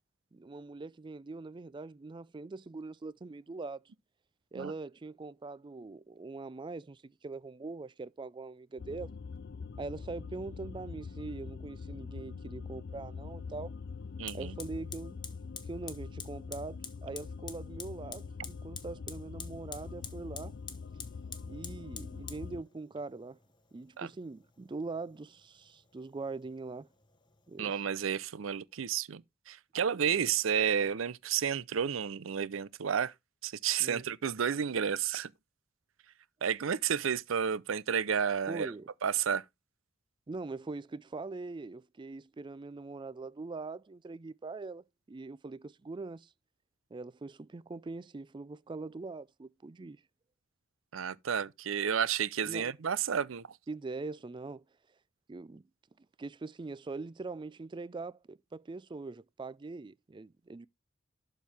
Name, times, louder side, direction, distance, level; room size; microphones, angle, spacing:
voice 1, 0.3-3.8 4.5-9.1 9.8-13.7 14.3-15.2 15.7-20.5 21.5-23.4 23.7-26.9 27.5-27.7 30.0-30.3 33.8-34.0 38.5-38.9 40.3-46.3 46.9-50.0 52.4-52.7 53.7-54.6 55.3-55.6 56.0-60.7, right 3 dB, 25° right, 0.4 m, -42 dB
sound 1, 8.8-22.6, left 5 dB, 55° left, 0.4 m, -44 dB
Fire, 13.3-13.4 14.3-28.3, left 6 dB, 25° left, 1.1 m, -50 dB
voice 2, 14.2-14.5 24.0-24.1 27.6-33.1 33.4-35.3 36.4-38.7 39.0-39.4 50.9-53.6, right 7 dB, 85° right, 0.6 m, -31 dB
12.0 x 4.6 x 3.4 m
head